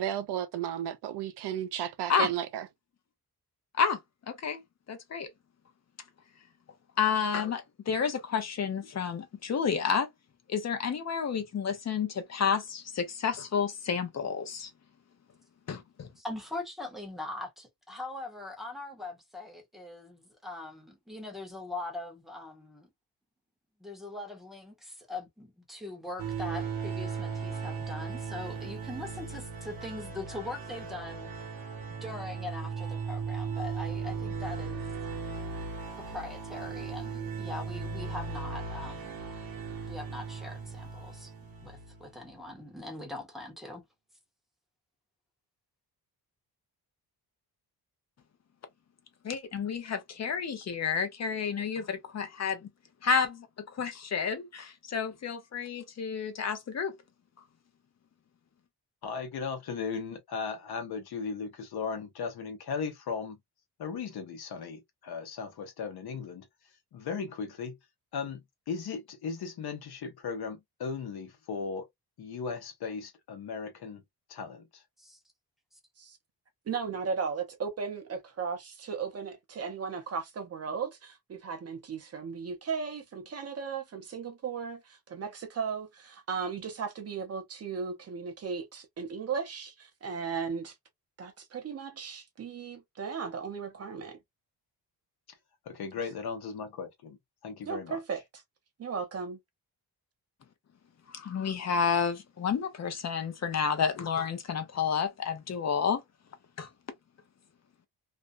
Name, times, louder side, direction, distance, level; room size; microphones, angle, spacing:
voice 1, 0.0-2.6, right 11 dB, 85° right, 0.5 m, -33 dB
voice 2, 4.3-4.6 4.9-5.3 7.0-10.1 10.5-14.7 15.7-16.1 49.2-52.7 53.0-56.9 101.1-106.0 106.6-106.7, left 6 dB, 45° left, 0.5 m, -30 dB
voice 3, 16.2-22.9 23.8-31.3 31.9-34.9 36.0-39.2 39.8-41.3 41.6-43.8 75.0-75.2 75.7-75.8, left 2 dB, ahead, 0.7 m, -41 dB
sound 1, 26.2-42.1, right 5 dB, 60° right, 0.9 m, -37 dB
voice 4, 59.0-63.4 63.8-66.5 66.9-67.8 68.1-71.8 72.2-74.0 74.3-74.8 95.7-97.2 97.4-98.0, left 5 dB, 70° left, 0.8 m, -37 dB
voice 5, 76.7-90.7 91.2-94.2 97.7-98.2 98.8-99.4, right 6 dB, 40° right, 0.5 m, -36 dB
2.5 x 2.1 x 2.4 m
wide cardioid pair, 175°, 40 cm